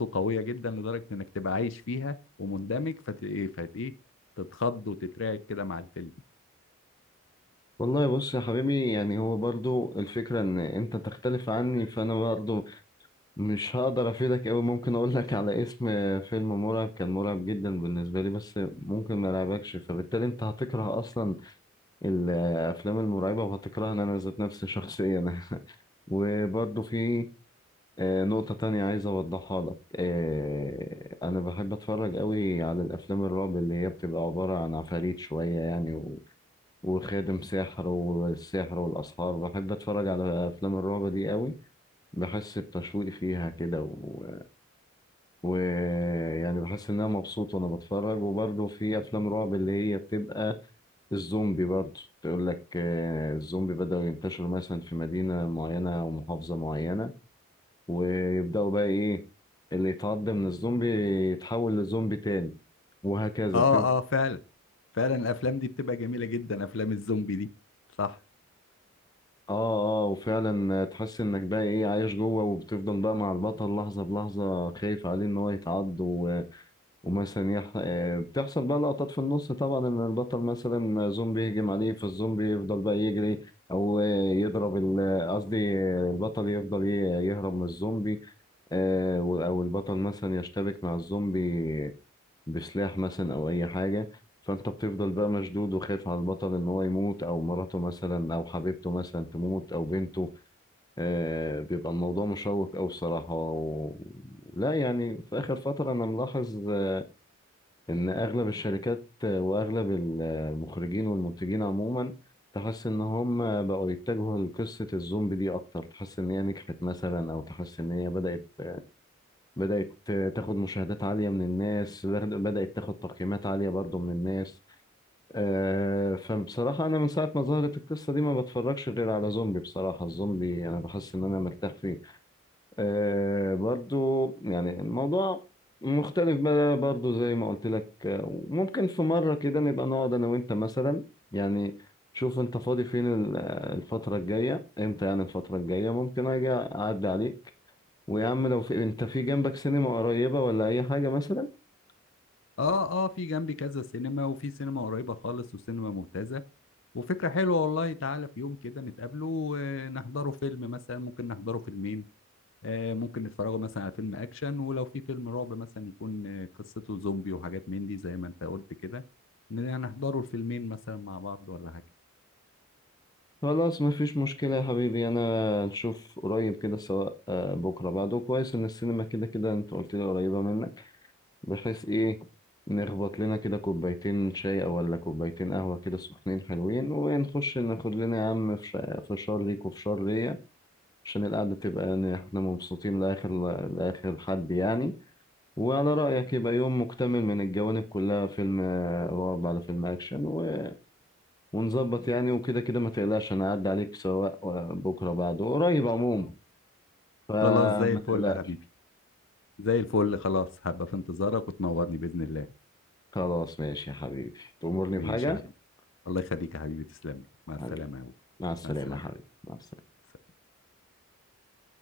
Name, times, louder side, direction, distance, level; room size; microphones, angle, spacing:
voice 1, 0.0-3.9 4.4-6.1 63.5-64.4 64.9-67.5 68.0-68.2 152.6-156.4 156.9-162.0 162.6-166.5 166.8-169.0 169.5-171.8 207.4-208.6 209.6-212.5 214.9-215.4 216.1-218.1 218.6-219.0, left 4 dB, 65° left, 0.6 m, -31 dB
voice 2, 7.8-12.8 13.4-21.5 22.0-25.6 26.1-27.3 28.0-30.9 31.2-36.2 36.8-41.5 42.1-44.4 45.4-50.6 51.1-57.1 57.9-59.2 59.7-62.5 63.0-63.8 69.5-76.6 77.0-83.4 83.7-88.3 88.7-91.9 92.5-94.1 94.5-100.3 101.0-107.0 107.9-112.1 112.5-118.8 119.6-124.5 125.3-132.1 132.8-135.4 135.8-141.0 141.3-141.7 142.1-147.3 148.1-151.5 173.4-180.9 181.5-182.2 182.7-190.4 191.0-194.9 195.6-200.7 201.5-206.3 207.3-208.4 213.1-215.4 217.6-217.8 218.4-219.2 219.5-219.6, left 1 dB, 20° left, 0.8 m, -29 dB
8.3 x 7.6 x 4.0 m
head